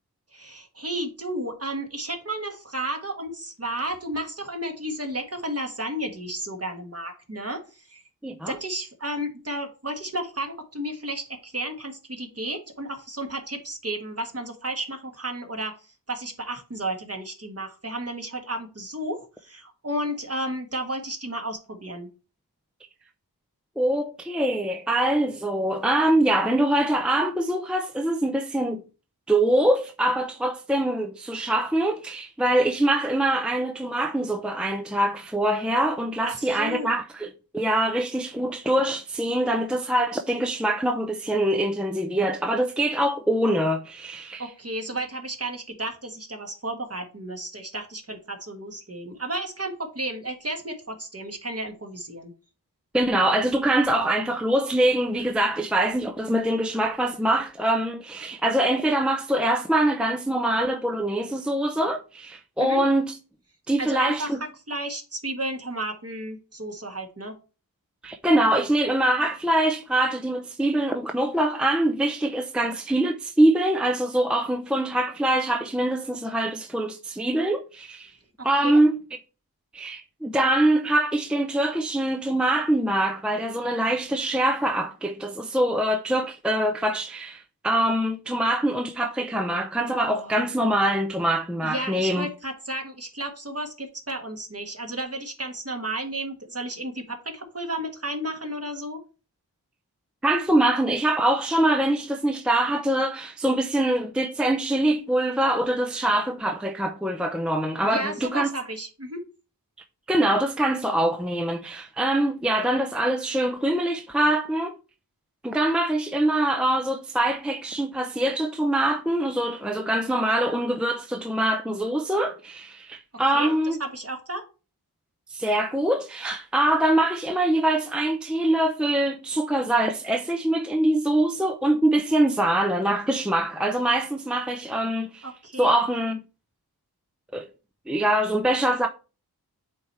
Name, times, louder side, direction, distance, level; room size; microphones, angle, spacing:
voice 1, 0.3-8.0 8.5-22.1 36.3-36.9 44.4-52.3 62.6-62.8 63.8-64.3 64.7-67.4 78.4-78.8 90.1-90.4 91.6-99.0 107.8-109.2 123.3-124.4 135.2-135.7, right 1 dB, 35° right, 1.6 m, -33 dB
voice 2, 8.2-8.6 23.8-28.8 29.3-44.4 52.9-63.2 63.7-64.4 68.0-78.1 78.4-79.0 79.7-92.3 100.2-108.5 110.1-114.7 115.4-123.8 125.3-135.3 135.6-136.2 137.3-137.5 137.9-138.9, right 1 dB, 5° right, 0.6 m, -24 dB
8.1 x 3.4 x 4.4 m
wide cardioid pair, 80°, 39 cm